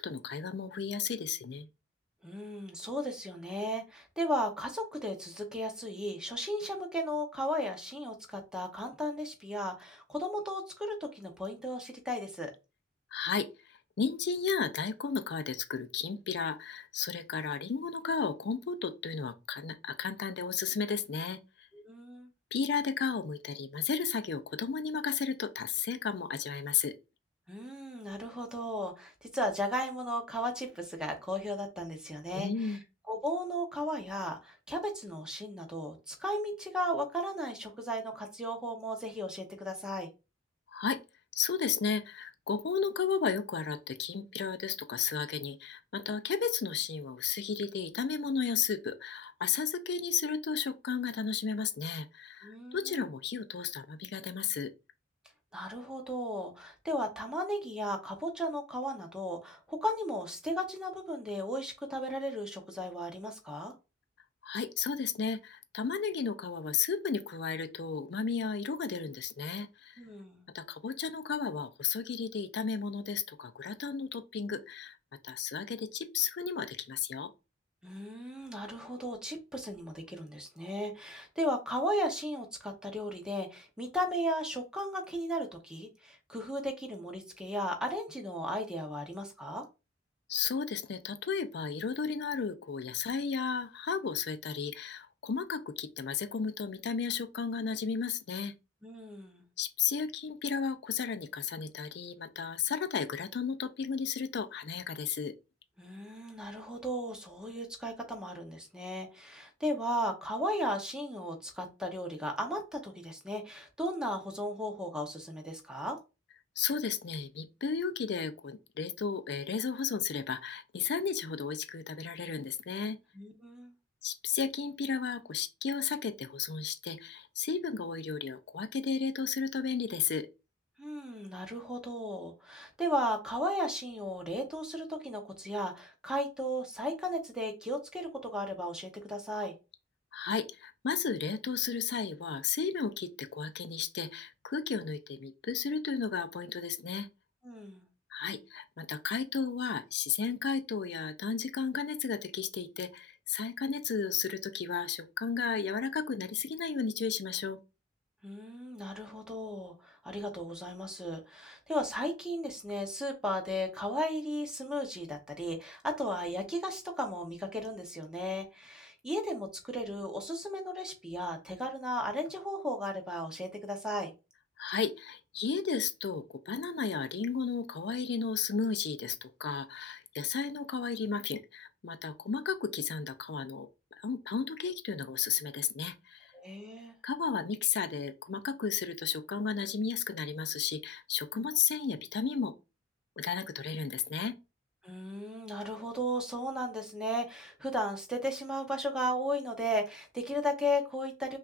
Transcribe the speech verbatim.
との会話も増えやすいですね。うーん、そうですよね。では、家族で続けやすい初心者向けの皮や芯を使った簡単レシピや、子供と作る時のポイントを知りたいです。はい。人参や大根の皮で作るきんぴら、それからリンゴの皮をコンポートというのはかなあ簡単でおすすめですね。うーん、ピーラーで皮を剥いたり混ぜる作業を子供に任せると達成感も味わえます。うーん、なるほど。実はじゃがいもの皮チップスが好評だったんですよね。うん。ごぼうの皮やキャベツの芯など、使い道がわからない食材の活用法もぜひ教えてください。はい。そうですね。ごぼうの皮はよく洗ってきんぴらですとか素揚げに、またキャベツの芯は薄切りで炒め物やスープ、浅漬けにすると食感が楽しめますね。うどちらーん、も火を通すと甘みが出ます。なるほど。では、玉ねぎやかぼちゃの皮など、他にも捨てがちな部分で美味しく食べられる食材はありますか？はい、そうですね。玉ねぎの皮はスープに加えると旨味や色が出るんですね。うん。また、かぼちゃの皮は細切りで炒め物ですとかグラタンのトッピング、また素揚げでチップス風にもできますよ。うーん、なるほど。チップスにもできるんですね。では、皮や芯を使った料理で、見た目や食感が気になるとき、工夫できる盛り付けやアレンジのアイデアはありますか？そうですね。例えば、彩りのあるこう野菜やハーブを添えたり、細かく切って混ぜ込むと見た目や食感が馴染みますね。うん。チップスやきんぴらは小皿に重ねたり、またサラダやグラタンのトッピングにすると華やかです。うーん、なるほど。そういう使い方もあるんですね。では、皮や芯を使った料理が余った時ですね。どんな保存方法がおすすめですか？そうですね。密封容器でこう冷凍、えー冷蔵保存すればに、さんにちほど美味しく食べられるんですね。うーん、チップスやきんぴらはこう湿気を避けて保存して、水分が多い料理は小分けで冷凍すると便利です。うん、なるほど。では、皮や芯を冷凍する時のコツや、解凍、再加熱で気をつけることがあれば教えてください。はい。まず冷凍する際は水分を切って小分けにして空気を抜いて密封するというのがポイントですね。うん。はい。また解凍は自然解凍や短時間加熱が適していて、再加熱するときは食感が柔らかくなりすぎないように注意しましょう。うーん、なるほど。ありがとうございます。では最近ですね、スーパーで皮入りスムージーだったり、あとは焼き菓子とかも見かけるんですよね。家でも作れるおすすめのレシピや手軽なアレンジ方法があれば教えてください。はい。家ですと、こうバナナやリンゴの皮入りのスムージーですとか、野菜の皮入りマフィン、また細かく刻んだ皮のパウンパウンドケーキというのがおすすめですね。ええ、皮はミキサーで細かくすると食感が馴染みやすくなりますし、食物繊維やビタミンも無駄なく取れるんですね。うーん、なるほど。そうなんですね。普段捨ててしまう場所が多いので、できるだけこういった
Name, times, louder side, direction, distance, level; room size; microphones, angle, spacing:
voice 1, 0.0-1.7 13.1-21.4 22.5-26.9 32.3-32.8 40.7-41.0 41.3-54.7 64.4-70.0 70.5-75.0 75.2-77.3 90.3-98.5 99.6-105.3 116.6-123.0 124.0-130.3 140.1-147.1 148.1-157.6 174.6-186.3 187.0-192.5 193.2-194.4, left 6 dB, 60° left, 0.4 m, -34 dB
voice 2, 2.2-12.5 21.7-22.3 27.5-32.8 33.1-40.1 52.4-53.0 55.5-63.7 70.0-70.4 77.8-89.7 98.8-99.4 105.8-116.0 123.1-123.7 130.8-139.5 147.4-147.9 158.2-174.1 186.3-186.9 191.3-191.5 194.8-201.4, equal, 5° right, 0.7 m, -35 dB
5.7 x 2.4 x 2.4 m
head